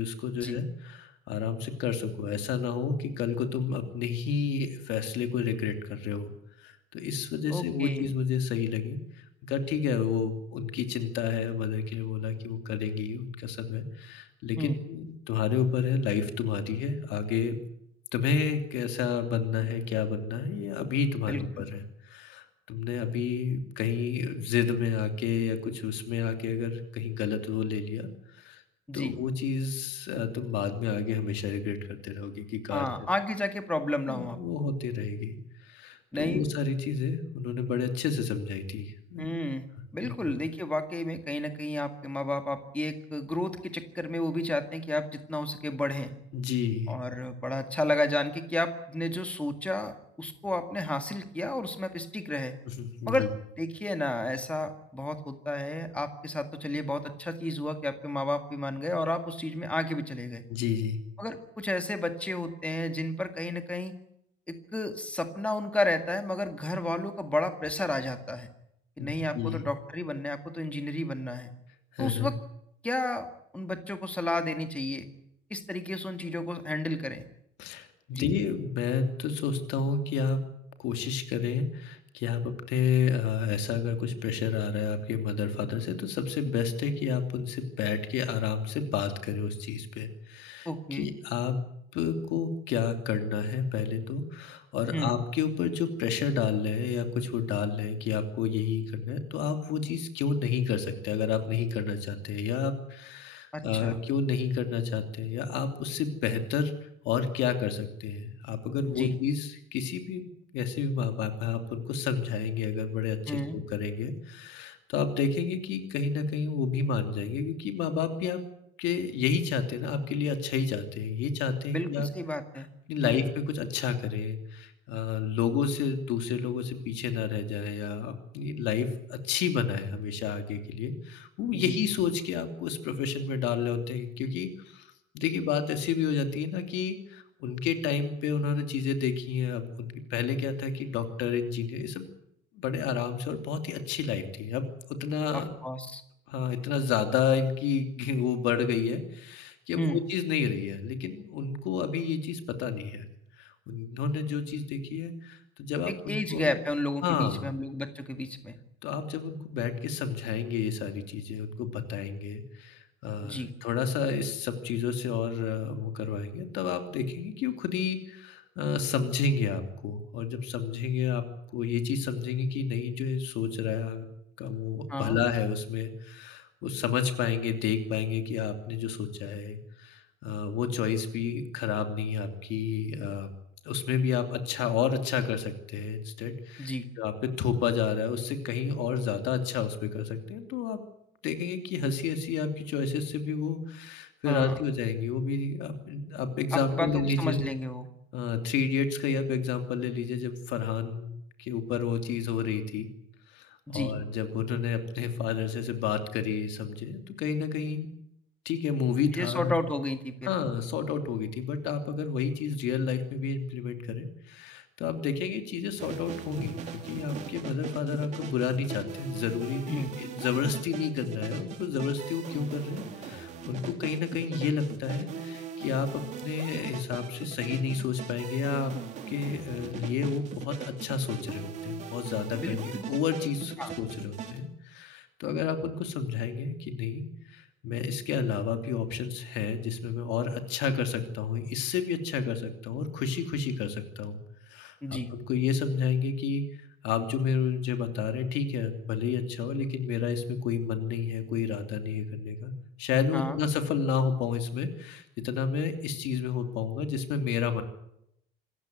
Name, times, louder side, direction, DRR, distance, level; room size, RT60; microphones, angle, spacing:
voice 1, 0.0-6.3 6.6-17.6 18.1-28.6 28.9-32.9 34.1-35.4 35.6-39.4 40.0-40.1 46.3-47.0 52.7-53.3 60.5-61.0 69.0-69.6 71.9-72.3 77.6-80.4 80.8-91.6 91.9-118.4 118.8-122.1 122.9-142.1 142.5-144.6 145.0-145.5 146.3-153.1 153.4-156.5 157.0-157.6 158.8-171.2 171.5-174.1 174.4-183.3 183.6-190.8 191.2-197.5 198.1-202.9 203.3-207.9 208.4-209.5 210.2-228.7 229.1-244.2 244.5-246.4 246.8-252.5 252.8-257.6, left 7 dB, 85° left, 7 dB, 3.0 m, -30 dB
voice 2, 7.5-8.1 14.6-14.8 21.2-21.6 28.9-29.1 32.7-34.4 36.1-36.4 39.2-39.7 39.9-46.1 46.9-52.5 53.1-53.3 53.6-60.4 61.2-63.9 64.5-68.5 69.0-71.5 72.0-72.3 72.8-73.3 73.5-75.1 75.5-77.2 78.1-78.2 90.7-91.1 94.9-95.2 103.5-104.0 108.9-109.1 113.3-113.6 121.7-122.7 123.0-123.2 131.5-131.8 145.3-146.0 149.8-150.0 155.9-158.6 163.2-163.5 174.9-175.2 186.6-186.8 194.3-194.6 196.5-197.9 203.7-203.9 209.1-210.3 219.7-219.9 232.3-232.8 233.6-233.7 244.8-245.1 253.1-253.4, left 1 dB, 5° left, 7 dB, 1.9 m, -32 dB
sound 1, 215.8-234.4, right 7 dB, 40° right, 3.3 m, -40 dB
26.5 x 15.0 x 9.4 m, 0.76 s
cardioid pair, 175°, 18 cm